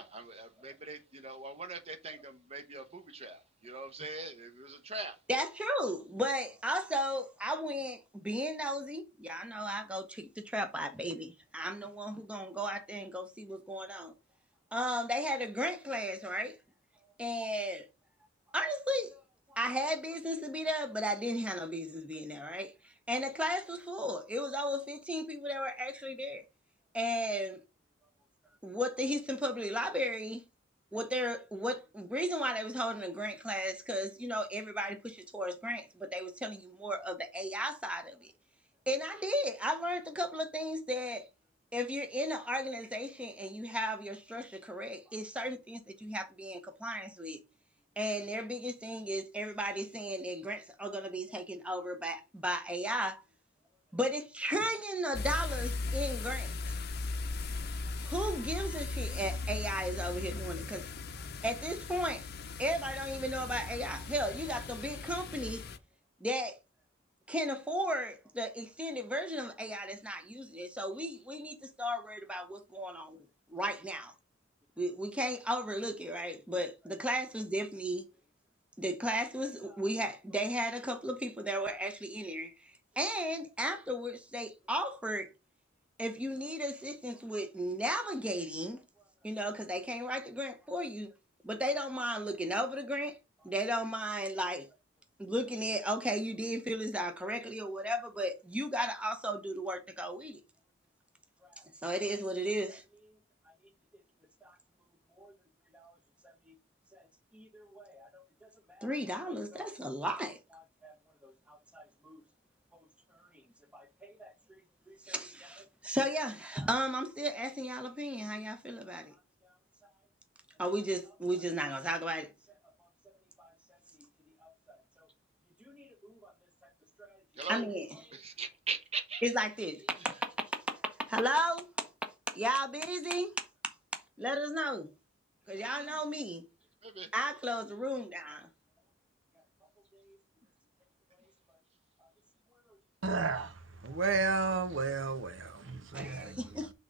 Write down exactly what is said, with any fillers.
I mean, maybe they, you know, I wonder if they think that maybe a booby trap. You know what I'm saying? If it was a trap. That's true. But also, I went being nosy. Y'all know I go check the trap out, baby. I'm the one who gonna go out there and go see what's going on. Um, they had a grant class, right? And honestly, I had business to be there, but I didn't have no business being there, right? And the class was full. It was over fifteen people that were actually there. And what the Houston Public Library, what their what reason why they was holding a grant class, because you know everybody pushes towards grants, but they was telling you more of the A I side of it. And I did. I learned a couple of things that if you're in an organization and you have your structure correct, it's certain things that you have to be in compliance with. And their biggest thing is everybody's saying that grants are going to be taken over by, by A I. But it's trillions of dollars in grants. Who gives a shit at A I is over here doing it? Because at this point, everybody don't even know about A I. Hell, you got the big companies that can afford the extended version of A I that's not using it. So we, we need to start worried about what's going on right now. We we can't overlook it, right? But the class was definitely, the class was, we had, they had a couple of people that were actually in there. And afterwards, they offered, if you need assistance with navigating, you know, because they can't write the grant for you, but they don't mind looking over the grant. They don't mind, like, looking at, okay, you did fill this out correctly or whatever, but you got to also do the work to go with it. So it is what it is. Three dollars, that's a lot. So yeah, um, I'm still asking y'all opinion. How y'all feel about it? Or we just we just not gonna talk about it? I mean, it's like this. Hello, y'all busy? Let us know, cause y'all know me. I close the room down. Well, well, well, well.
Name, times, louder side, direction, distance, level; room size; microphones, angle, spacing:
voice 1, 0.0-5.2 127.4-127.7 128.1-129.2 135.6-136.0 136.8-137.1, right 3 dB, 30° right, 1.0 m, -41 dB
voice 2, 5.3-14.1 14.7-16.6 17.2-17.9 18.5-19.2 19.5-26.4 26.9-27.6 28.6-30.4 30.9-38.3 38.9-41.3 41.7-47.4 48.0-53.2 53.9-56.8 58.0-60.9 61.4-62.3 62.6-65.6 66.2-66.6 67.3-73.2 73.5-74.1 74.8-78.0 78.8-85.3 86.0-88.8 89.2-91.1 91.4-93.2 93.4-94.7 95.2-100.4 101.5-103.1 104.4-104.6 105.2-105.3 105.7-105.9 106.2-106.5 106.9-107.0 107.3-110.9 111.2-112.2 113.7-114.6 114.9-119.1 120.6-122.3 123.4-123.5 124.4-124.8 125.6-126.3 127.4-128.2 129.2-131.9 132.3-133.3 134.2-134.9 135.5-136.4 137.1-138.5 140.1-140.2 145.9-146.7, equal, 5° right, 0.8 m, -35 dB
sound 1, 55.1-65.8, left 3 dB, 55° left, 0.7 m, -38 dB
voice 3, 143.0-143.5 143.8-146.4, right 4 dB, 85° right, 0.8 m, -32 dB
6.1 x 3.6 x 5.1 m
head